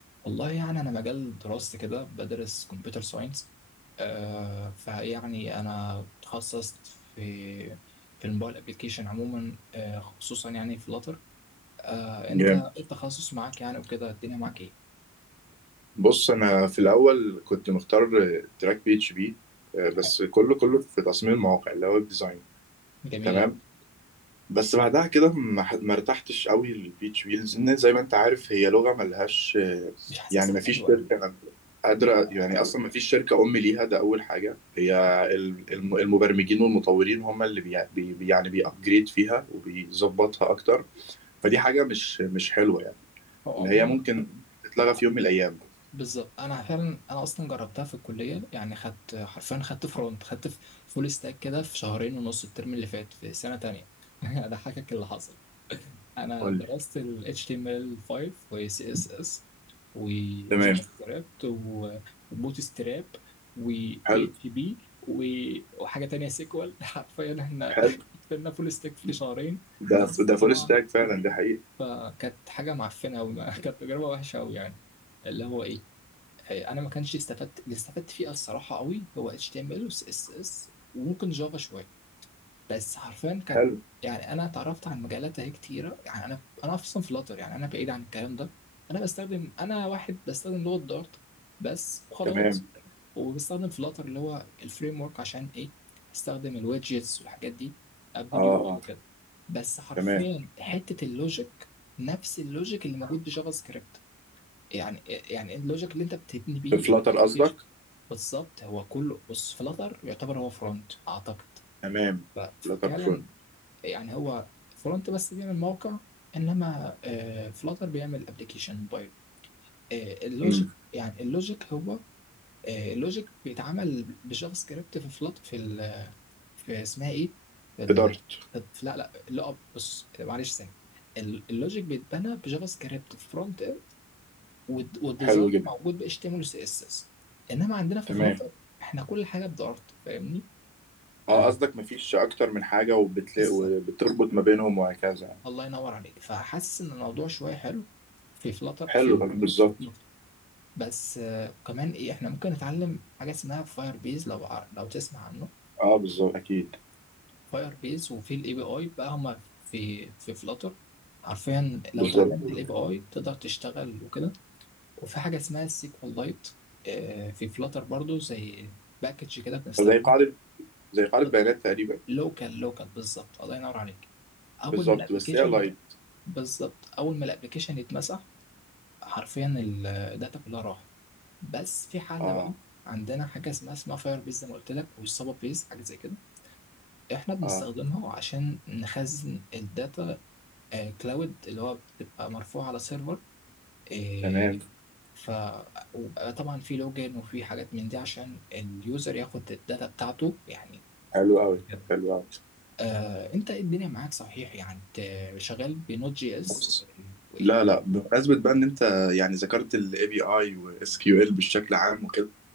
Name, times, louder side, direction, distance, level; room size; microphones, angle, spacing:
voice 1, 0.2-3.4 4.0-7.8 8.2-11.2 11.8-14.7 20.0-20.1 23.0-23.5 30.1-31.0 32.0-32.6 43.4-44.0 45.9-53.8 54.2-55.3 55.7-59.4 59.9-62.0 62.3-63.1 63.6-64.8 65.1-68.0 68.3-69.6 69.9-70.1 70.4-70.7 71.8-74.8 75.2-75.8 76.4-80.7 80.9-81.8 82.7-83.6 84.0-88.5 88.9-91.1 91.6-92.5 93.2-95.7 96.1-97.7 98.1-99.0 99.5-101.5 102.0-103.8 104.7-106.9 107.3-107.5 108.1-111.4 112.4-112.5 112.8-113.3 113.8-114.5 114.8-116.0 116.3-119.1 119.9-120.7 120.9-122.0 122.6-126.1 126.6-127.3 127.8-128.1 128.5-130.7 131.2-133.8 134.7-137.1 137.5-138.5 138.8-139.8 140.1-140.4 141.3-141.5 143.4-143.7 145.4-147.8 148.4-149.2 149.8-149.9 150.8-155.5 157.5-159.4 159.7-160.8 161.2-164.4 165.0-166.5 166.8-168.8 169.0-170.2 171.2-171.3 172.1-173.9 174.6-175.6 176.3-178.2 179.0-180.8 181.4-182.5 182.9-186.2 186.4-186.5 187.1-190.2 190.7-191.8 192.2-193.2 193.9-194.5 195.2-200.8 201.7-201.8 202.8-206.7 207.0-207.5, left 3 dB, 30° left, 0.6 m, -34 dB
voice 2, 12.3-12.6 16.0-19.3 19.7-22.4 23.3-23.5 24.5-31.3 31.8-41.1 41.4-42.9 43.6-44.4 44.8-45.6 56.4-56.6 60.5-60.8 64.1-64.3 67.7-67.9 69.0-69.1 69.8-71.6 83.5-83.8 92.3-92.6 98.3-98.8 100.0-100.2 106.7-107.5 111.8-112.2 112.6-112.8 113.1-113.2 120.4-120.6 127.9-128.1 135.2-135.6 138.1-138.3 141.3-145.3 148.9-149.7 155.8-156.7 161.9-162.6 169.8-170.3 170.9-172.0 174.7-175.7 182.2-182.5 187.4-187.6 194.2-194.6 201.1-201.6 201.9-202.2 206.7-206.8 207.4-212.2, right 2 dB, 30° right, 0.8 m, -23 dB
3.7 x 2.3 x 3.6 m
head